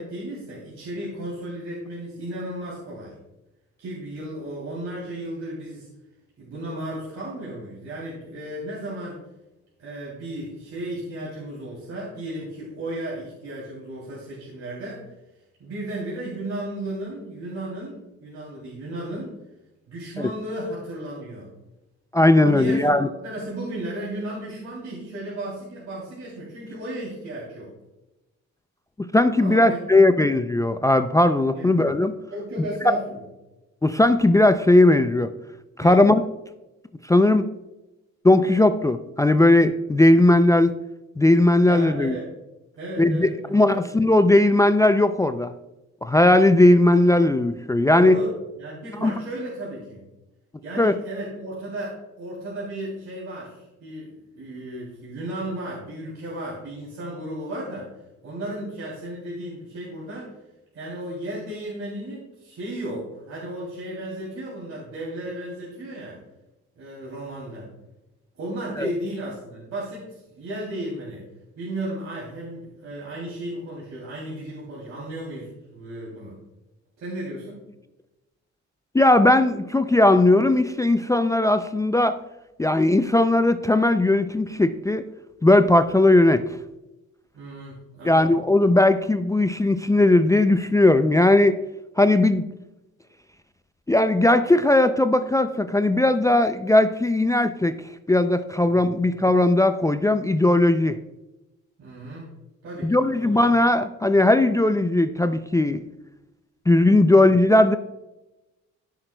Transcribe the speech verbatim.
değilse içeri konsolide etmeniz inanılmaz kolay. Ki bir yıl, onlarca yıldır biz buna maruz kalmıyor muyuz? Yani e, ne zaman e, bir şeye ihtiyacımız olsa, diyelim ki oya ihtiyacımız olsa seçimlerde, birdenbire Yunanlı'nın, Yunan'ın, Yunanlı değil, Yunan'ın düşmanlığı evet. hatırlanıyor. Aynen öyle. Yani mesela bugünlere Yunan düşman değil. Şöyle bahsi, bahsi geçmiyor. Çünkü oya ihtiyaç yok. Bu sanki biraz şeye benziyor. Abi pardon lafını böldüm. Bu sanki biraz şeye benziyor. Kahraman sanırım Don Quixote'tu. Hani böyle değirmenler değirmenlerle dövüyor. Evet, evet, evet. Ama aslında o değirmenler yok orada. O hayali değirmenlerle dövüşüyor. Yani, yani bir fark şöyle tabii ki. Yani evet, evet ortada ortada bir şey var. Bir e, Yunan var, bir ülke var, bir insan grubu var da onların yani senin dediğin şey burada yani o yel değirmeninin şeyi yok. Hani o şeye benzetiyor bunlar, devlere benzetiyor ya e, romanda. Onlar evet. değil aslında. Basit yel değirmeni. Bilmiyorum hem e, aynı şeyi mi konuşuyor, aynı dili mi konuşuyor, anlıyor muyuz e, bunu? Sen ne diyorsun? Ya ben çok iyi anlıyorum. İşte insanlar aslında yani insanları temel yönetim şekli böl parçala yönet. Hmm, yani o da belki bu işin içindedir diye düşünüyorum. Yani hani bir yani gerçek hayata bakarsak hani biraz daha gerçeğe inersek biraz da kavram bir kavram daha koyacağım ideoloji. Hmm, ideoloji bana hani her ideoloji tabii ki düzgün ideolojiler de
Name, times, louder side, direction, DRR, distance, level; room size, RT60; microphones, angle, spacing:
voice 1, 0.0-3.1 3.8-5.9 6.4-9.2 9.8-15.0 15.6-19.4 19.9-21.5 22.4-22.9 23.2-27.7 29.4-30.1 31.5-31.7 32.3-33.2 35.8-36.1 41.6-42.3 42.8-43.8 47.9-48.3 48.6-50.0 50.6-54.1 54.3-57.9 58.2-60.3 60.7-66.2 66.8-67.7 68.3-71.2 71.5-76.3 77.0-77.6 87.3-88.3 98.6-99.0 101.8-102.2 102.6-103.4, right 1 dB, 65° right, -5 dB, 2.9 m, -34 dB
voice 2, 22.1-23.1 29.1-32.2 33.8-35.3 35.8-36.2 37.1-37.5 38.2-40.7 41.2-42.2 43.0-45.5 46.0-48.2 49.0-49.1 50.8-50.9 68.8-68.9 78.9-82.2 82.6-85.1 85.4-86.4 88.0-91.6 92.0-92.5 93.9-97.7 98.1-100.9 102.8-105.8 106.7-107.8, left 2 dB, 10° left, 10 dB, 0.3 m, -18 dB
14.0 x 6.0 x 2.2 m, 0.99 s
cardioid pair, 90°, 30 cm